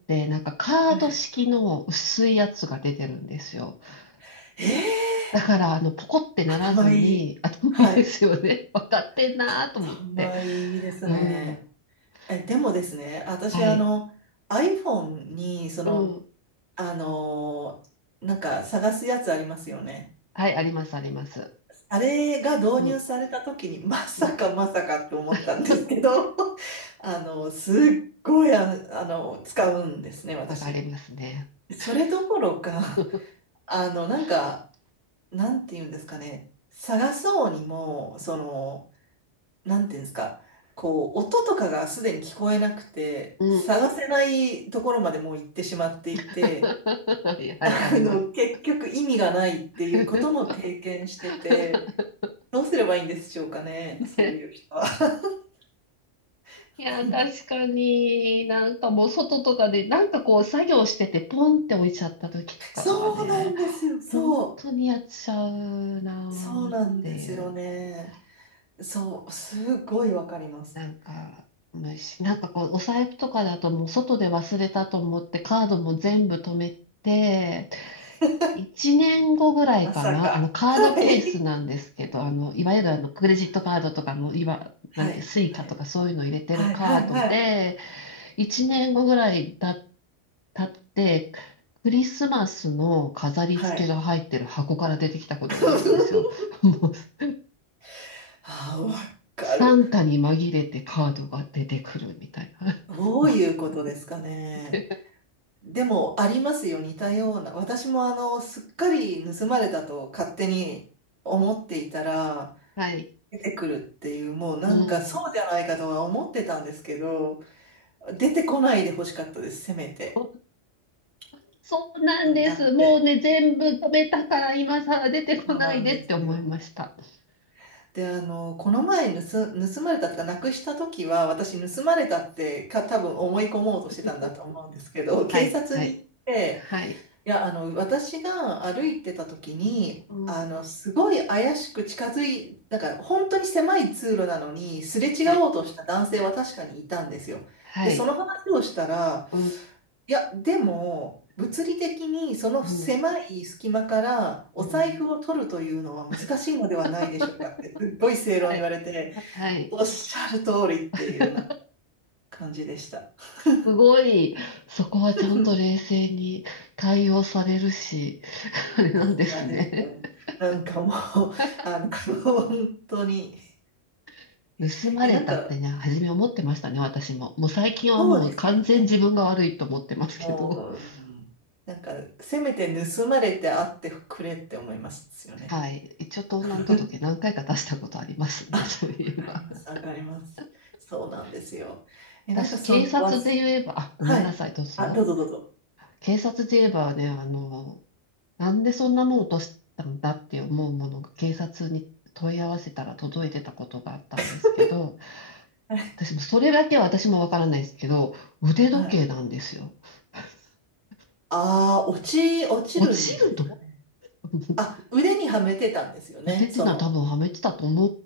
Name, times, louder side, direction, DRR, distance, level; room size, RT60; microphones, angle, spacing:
voice 1, 0.0-4.1 5.3-7.3 7.6-11.6 12.2-12.3 13.5-13.8 15.8-16.2 20.3-21.5 22.8-22.9 24.2-24.3 25.3-25.5 30.5-31.4 31.8-32.0 33.0-33.1 34.2-34.3 43.4-43.7 46.1-48.2 49.9-50.3 51.2-52.3 54.0-54.3 56.8-63.8 64.1-64.3 64.6-66.7 67.0-67.5 70.7-71.4 71.7-76.7 77.0-78.2 78.6-84.7 85.0-89.8 90.5-90.7 91.0-91.5 91.8-95.7 96.1-96.2 96.6-97.3 99.4-102.8 103.2-103.3 104.7-104.8 110.6-110.7 112.8-113.0 114.7-115.0 120.2-120.3 121.7-127.1 134.0-134.3 135.3-135.9 136.7-136.9 140.1-140.5 145.3-145.4 146.2-146.3 147.7-148.0 149.3-149.5 152.6-152.9 154.6-154.8 156.1-156.3 157.2-157.3 158.5-158.6 159.4-159.7 160.9-161.3 163.7-169.9 170.3-170.4 171.4-171.5 174.1-174.2 174.6-181.0 185.5-185.8 186.1-186.8 187.0-189.6 190.4-190.5 191.2-191.3 192.3-195.0 196.0-197.8 198.4-199.5 199.8-201.8 202.2-204.2 204.7-205.4 206.0-210.3 212.8-213.5 214.3-214.6 216.3-217.9, left 3 dB, 30° left, 7 dB, 0.4 m, -24 dB
voice 2, 4.2-5.4 6.6-7.2 7.7-8.0 9.9-11.5 12.3-14.0 14.5-16.0 16.8-17.7 18.2-20.0 21.9-28.0 28.2-30.8 31.7-33.0 33.7-34.6 35.3-36.4 36.8-38.8 39.7-40.3 40.8-43.3 43.6-46.6 47.6-51.7 52.5-54.4 54.7-55.3 56.5-56.6 57.0-57.1 62.6-64.5 66.3-68.1 68.8-70.6 78.0-78.5 79.8-80.4 80.7-81.2 84.9-85.2 85.5-85.7 86.5-87.4 93.6-93.8 95.5-96.5 97.8-99.1 99.4-99.7 102.9-104.7 105.6-110.8 111.3-112.5 113.4-117.3 118.0-120.1 122.3-122.9 125.5-126.4 127.6-135.9 136.3-137.0 137.3-139.9 140.3-147.4 147.8-149.6 150.1-151.1 151.4-157.2 157.8-161.4 162.3-162.9 163.2-163.7 165.2-165.5 169.3-170.0 170.4-173.4 174.7-175.4 178.0-178.3 180.2-181.2 181.7-185.0 185.2-185.5 186.4-186.8 188.5-188.8 189.2-190.2 190.9-193.1 194.0-194.3 194.8-195.4 204.2-204.7 205.7-205.9 208.7-208.9 211.3-213.2 214.6-214.7 214.9-216.8, right 2 dB, 60° right, -2 dB, 3.5 m, -26 dB
14.5 x 5.4 x 3.7 m, 0.35 s
omnidirectional pair, 1.2 m